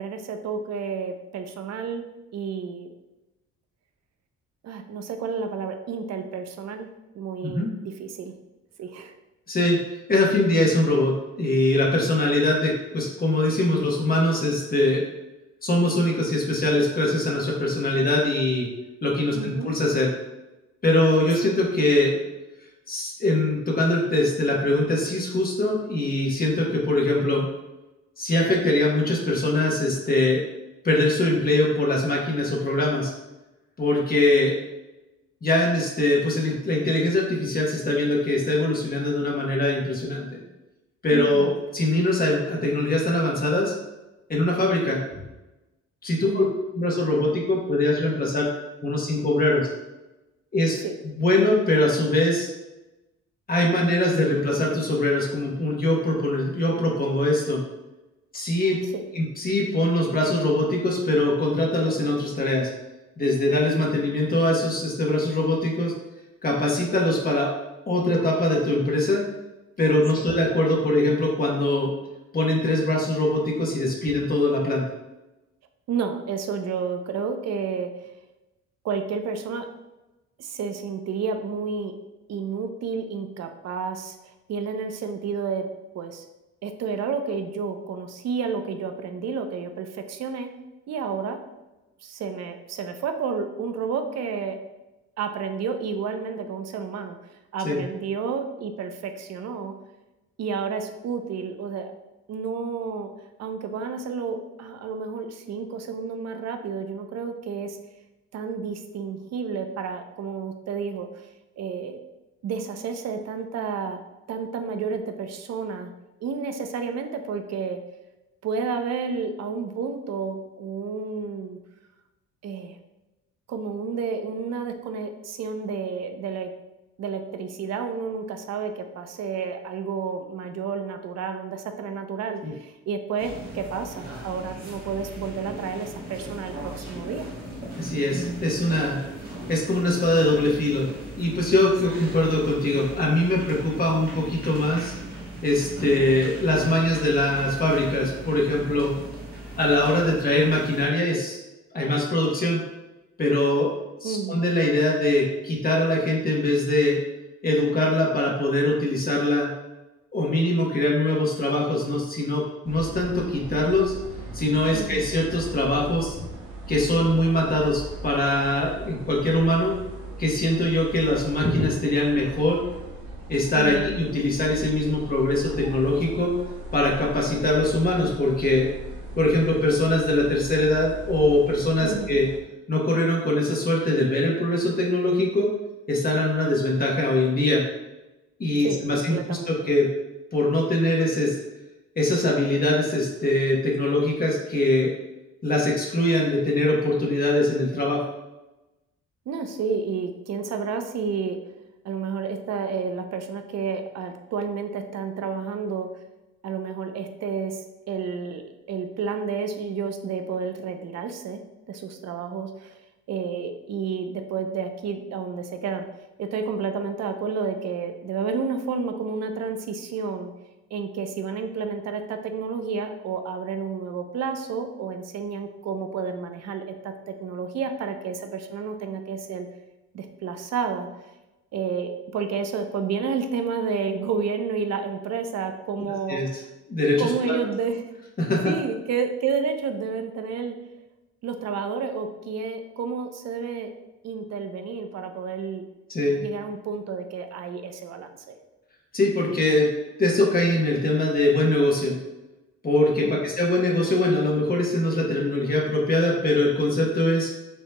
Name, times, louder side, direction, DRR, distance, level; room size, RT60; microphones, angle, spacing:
voice 1, 0.0-2.1 2.3-2.9 4.6-6.9 7.1-8.4 8.8-9.2 19.3-19.8 21.4-21.6 41.1-41.5 46.2-46.5 50.8-51.0 58.9-59.0 75.9-78.1 78.8-79.7 80.4-82.0 82.3-85.7 85.9-86.2 86.6-90.5 90.9-91.4 92.0-94.6 95.2-97.2 97.5-99.8 100.4-101.9 102.3-107.8 108.3-111.3 111.6-112.0 112.4-114.0 114.3-115.9 116.2-117.8 118.4-121.6 122.4-122.8 123.5-126.5 127.0-137.3 154.0-154.4 164.7-165.0 173.6-173.9 181.8-182.1 188.6-189.6 199.3-201.4 201.8-206.0 206.4-212.8 213.1-215.9 216.2-220.3 220.7-229.5 229.9-230.9 231.5-236.2 237.0-237.9 238.4-240.6 241.2-243.7 244.0-245.6 246.2-248.4 253.0-253.3, right 5 dB, 60° right, 7 dB, 0.6 m, -30 dB
voice 2, 9.5-9.8 10.1-15.0 15.6-18.7 19.0-20.1 20.8-22.2 22.9-27.5 28.2-30.5 30.8-33.1 33.8-34.6 35.4-40.4 41.0-43.7 44.3-45.0 46.0-46.4 46.7-48.5 48.8-49.7 50.5-50.8 51.0-52.5 53.5-57.6 58.3-58.8 59.1-62.7 63.2-65.9 66.4-67.5 67.9-69.2 69.8-71.9 72.3-74.8 97.6-97.8 132.4-132.5 137.8-140.9 141.2-144.9 145.4-148.9 149.6-151.4 151.7-152.6 153.2-153.7 154.0-157.0 157.4-159.5 160.1-163.9 164.3-166.2 166.7-169.8 170.2-172.6 173.3-176.3 176.7-178.7 179.2-182.3 182.7-185.5 185.9-187.6 188.4-189.9 190.3-191.4 192.0-194.9 195.4-198.0 236.1-236.3 236.7-237.3 238.2-238.5 245.9-246.2 248.9-249.7 250.0-252.0 252.6-257.3, left 1 dB, 30° left, -1 dB, 1.0 m, -22 dB
sound 1, 133.2-150.8, right 1 dB, 30° right, 1.3 m, -38 dB
sound 2, 162.6-182.4, right 1 dB, 75° right, 1.0 m, -39 dB
6.8 x 2.9 x 2.2 m, 1.0 s
cardioid pair, 90°, 30 cm